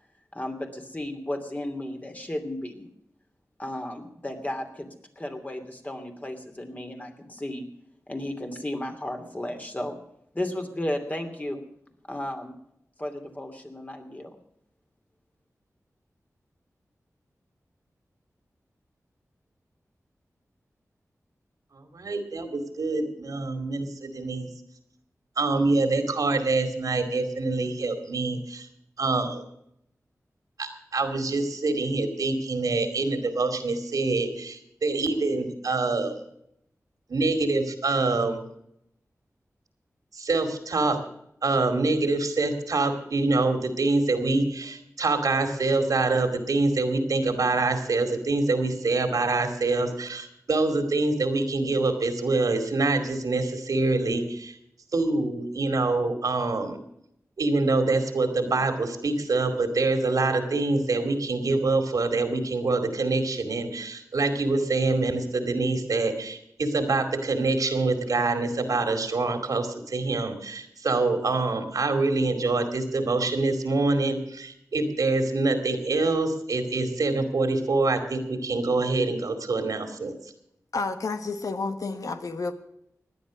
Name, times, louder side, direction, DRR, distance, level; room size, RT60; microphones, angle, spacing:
voice 1, 0.3-2.9 3.6-4.9 5.2-7.7 8.1-10.0 10.3-11.6 12.1-12.5 13.0-14.4, left 1 dB, 25° left, 5 dB, 2.7 m, -34 dB
voice 2, 21.7-24.5 25.4-28.7 29.0-29.4 30.6-36.2 37.1-38.4 40.1-41.0 41.4-54.6 54.9-56.8 57.4-80.1, right 3 dB, 85° right, 7 dB, 2.3 m, -25 dB
voice 3, 80.7-82.5, left 3 dB, 80° left, 8 dB, 1.3 m, -30 dB
16.5 x 10.5 x 6.2 m, 0.75 s
wide cardioid pair, 65°, 6 cm